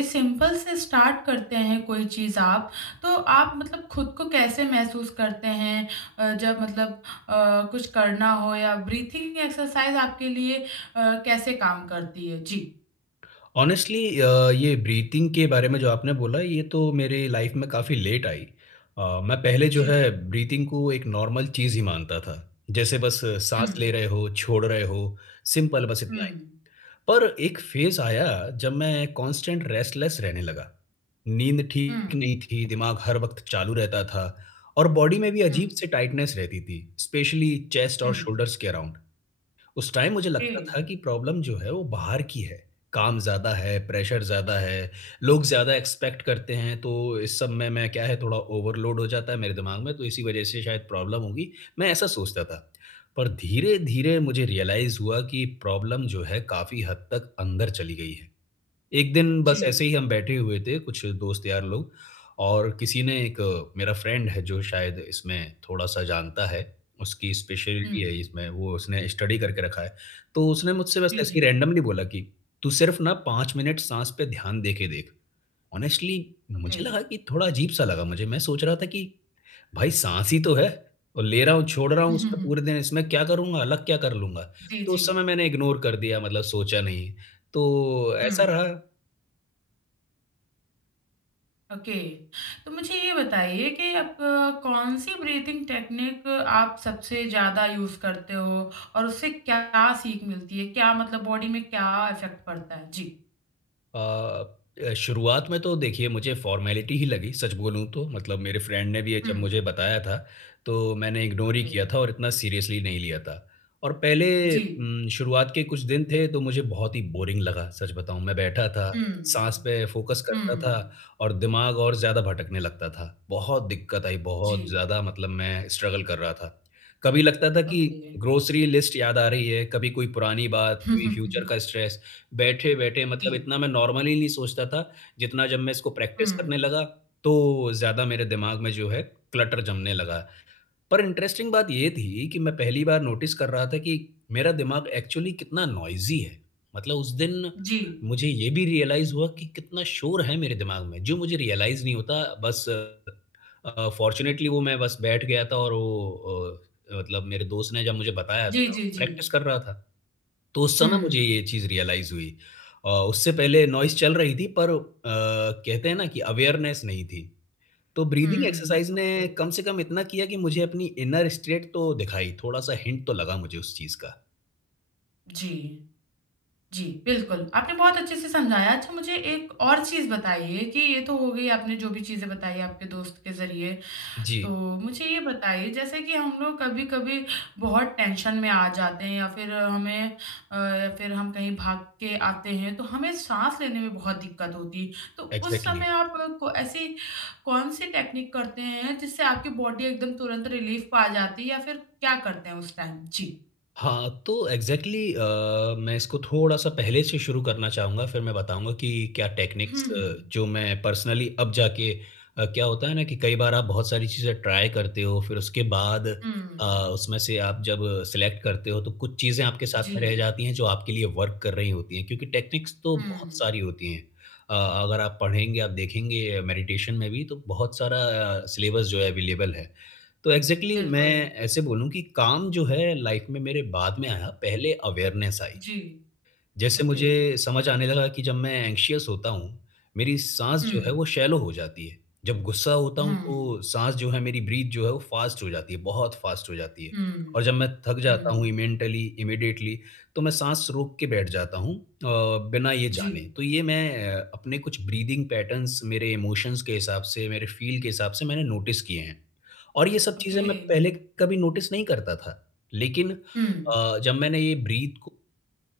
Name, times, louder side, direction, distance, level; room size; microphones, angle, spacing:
voice 1, 0.0-12.7 19.8-19.9 23.6-23.9 26.1-26.5 31.9-32.2 35.5-35.7 38.0-38.3 40.4-40.7 59.5-59.7 67.8-68.1 71.1-71.5 76.7-76.9 82.1-82.5 84.7-85.1 88.2-88.5 91.8-103.1 109.2-109.5 111.6-111.8 114.5-114.8 118.9-119.4 120.3-120.8 124.4-124.8 127.9-128.2 130.8-131.5 133.2-133.4 136.2-136.7 147.6-148.0 158.5-159.2 160.8-161.2 168.2-168.8 169.2-169.3 175.3-175.8 176.7-203.3 209.6-210.2 216.2-216.8 219.8-220.2 223.0-223.4 230.7-231.2 235.6-235.9 236.9-237.2 240.6-241.0 243.0-243.5 246.9-247.4 248.1-248.4 252.9-253.2 260.3-260.8 263.3-263.7, right 3 dB, 70° right, 2.5 m, -27 dB
voice 2, 13.3-22.4 22.7-26.3 26.8-30.7 31.3-39.0 39.8-42.6 42.9-58.3 58.9-66.6 67.0-72.2 72.6-75.0 75.7-79.1 79.5-80.8 81.1-88.8 103.9-104.5 104.8-113.4 113.8-119.0 119.3-126.5 126.8-136.9 137.2-139.1 139.3-140.4 140.9-146.3 146.7-147.5 148.0-153.0 153.4-156.6 156.9-159.7 160.5-167.3 168.0-174.1 184.2-184.5 195.3-195.8 203.8-216.2 216.6-235.6 236.6-239.6 240.0-242.0 242.2-246.9 247.3-259.2 259.5-262.4 262.7-263.4 263.7-265.1, left 4 dB, 35° left, 0.5 m, -25 dB
12.0 x 6.4 x 8.7 m
head